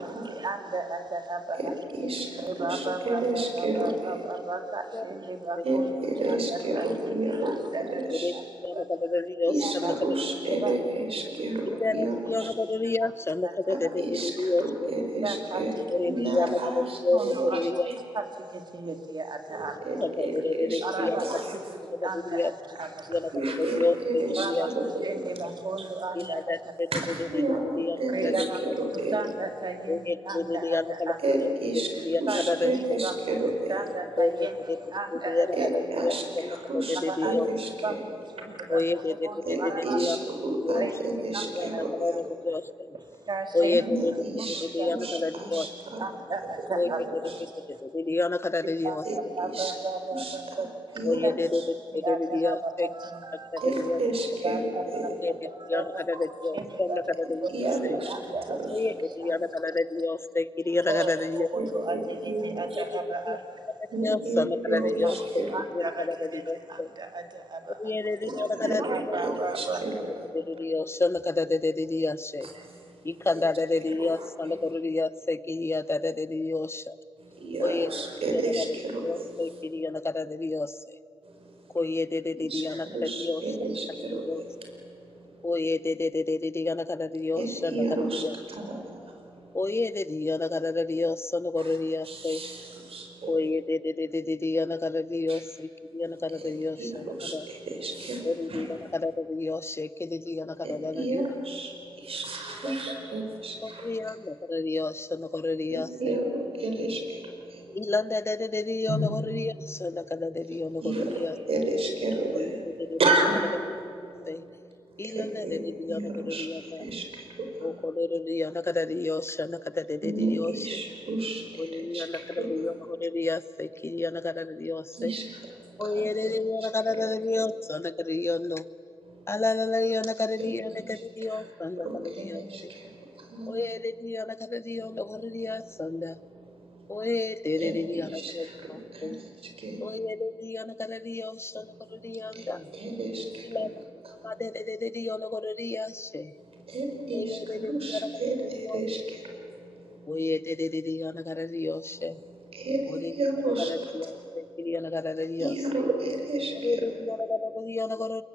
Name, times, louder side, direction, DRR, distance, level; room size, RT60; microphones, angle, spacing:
voice 1, 0.0-1.7 2.4-8.0 8.3-8.4 8.7-8.9 9.6-10.0 10.5-10.7 11.3-11.7 13.0-13.1 13.4-13.5 13.8-13.9 15.2-16.5 17.1-17.6 18.1-19.9 20.8-23.2 24.4-26.6 28.1-31.3 32.3-33.4 33.7-35.7 36.0-36.1 37.0-37.3 37.8-37.9 38.3-40.1 40.7-41.8 42.1-42.2 43.1-43.9 44.4-44.9 45.5-45.6 46.0-47.0 48.8-51.3 52.0-53.9 54.4-55.3 55.6-57.0 57.4-58.9 59.2-59.4 60.9-63.4 64.8-65.1 65.4-67.9 68.3-69.8, right 3 dB, 50° right, 5 dB, 2.6 m, -35 dB
voice 2, 1.9-3.9 5.6-7.5 7.9-8.4 9.5-12.5 13.7-15.7 16.0-17.6 17.8-17.9 19.5-19.6 19.8-21.5 22.8-22.9 23.3-24.5 24.7-25.1 26.9-29.1 31.2-31.9 32.2-33.7 35.5-37.9 39.4-41.9 43.8-46.0 46.8-47.0 49.0-49.1 49.5-49.7 50.1-50.4 50.9-51.2 53.6-54.6 54.9-55.0 57.5-58.1 58.5-58.7 61.5-62.8 63.9-65.5 68.2-69.9 74.0-74.1 77.4-79.0 82.5-84.5 87.4-89.1 89.4-89.5 91.6-91.7 92.1-93.3 95.3-95.4 96.3-98.2 98.5-98.7 100.6-103.9 105.7-107.6 108.9-109.0 110.8-112.6 113.0-113.7 114.3-114.5 115.0-115.6 115.8-117.7 120.0-122.7 124.9-125.4 125.8-126.3 127.0-127.1 127.3-127.4 130.4-130.8 131.3-131.5 131.8-132.9 133.3-133.5 134.8-134.9 137.6-137.7 138.1-138.6 138.9-139.1 139.4-139.8 142.3-143.5 146.7-149.2 152.3-153.7 155.4-156.8, right 2 dB, 80° right, 3 dB, 4.7 m, -31 dB
voice 3, 8.6-10.1 10.8-10.9 11.7-14.9 15.9-17.9 20.0-21.2 22.0-22.5 23.1-24.7 26.1-28.7 29.9-31.5 32.0-33.0 34.2-34.8 35.3-37.5 38.7-40.2 40.6-40.8 41.4-42.9 43.5-44.1 44.5-45.7 46.8-46.9 47.7-49.0 51.0-51.6 51.9-52.9 53.5-54.0 55.2-55.3 55.7-57.5 57.8-58.0 58.7-61.5 62.8-63.4 64.0-65.1 65.7-66.9 67.8-69.2 70.3-72.5 73.0-77.0 77.6-77.9 78.3-81.0 81.7-83.4 84.3-84.4 85.4-88.4 89.5-92.5 93.3-97.5 98.2-101.3 102.6-102.8 103.6-106.2 107.7-111.3 112.3-113.0 113.7-113.8 114.3-114.4 115.0-116.9 117.6-120.8 121.5-125.1 125.8-128.7 129.3-132.4 133.5-136.2 136.9-139.2 139.8-142.7 143.4-143.8 144.2-146.3 147.1-148.1 148.4-148.8 150.0-152.2 152.9-153.3 153.7-155.5 156.6-158.2, left 3 dB, 25° left, 15 dB, 0.8 m, -30 dB
27.5 x 22.5 x 8.5 m, 2.7 s
wide cardioid pair, 80°, 10 cm